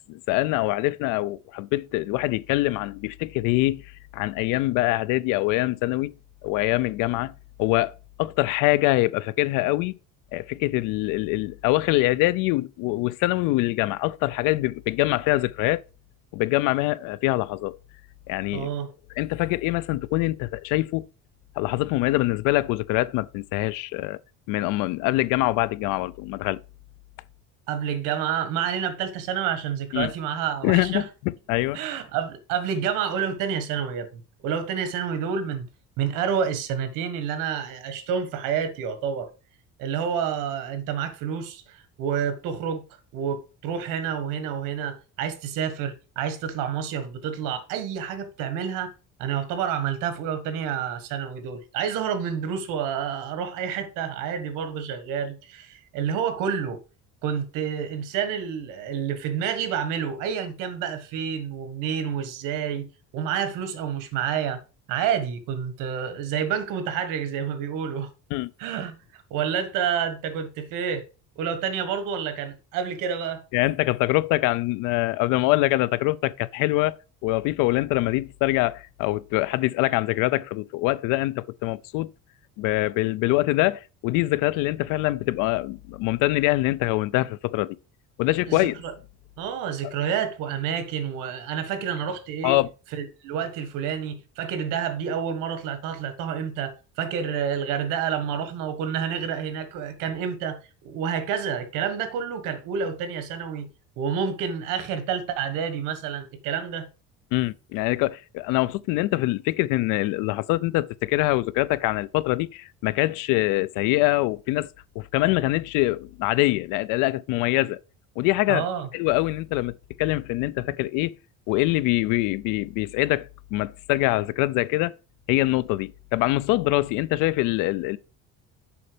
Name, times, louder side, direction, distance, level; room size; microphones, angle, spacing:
voice 1, 0.1-3.8 4.1-6.1 6.4-7.3 7.6-9.9 10.3-15.8 16.3-17.8 18.3-18.7 19.2-21.1 21.6-24.2 24.5-26.6 29.9-30.1 30.6-31.8 68.3-68.5 73.5-82.1 82.6-87.8 88.2-88.8 92.4-92.7 107.3-114.7 115.0-117.8 118.2-118.6 118.9-121.1 121.5-124.9 125.3-128.0, left 19 dB, 85° left, 0.5 m, -24 dB
voice 2, 18.5-18.9 27.7-31.1 31.7-34.1 34.4-35.7 36.0-39.3 39.8-42.8 43.1-48.9 49.2-56.8 57.2-62.9 63.1-64.6 64.9-68.1 68.6-71.0 71.4-73.4 88.5-88.9 89.4-92.6 92.9-103.7 104.0-106.9 118.5-118.9, right 8 dB, 85° right, 1.6 m, -29 dB
7.0 x 5.4 x 5.0 m
cardioid pair, 135°, 31 cm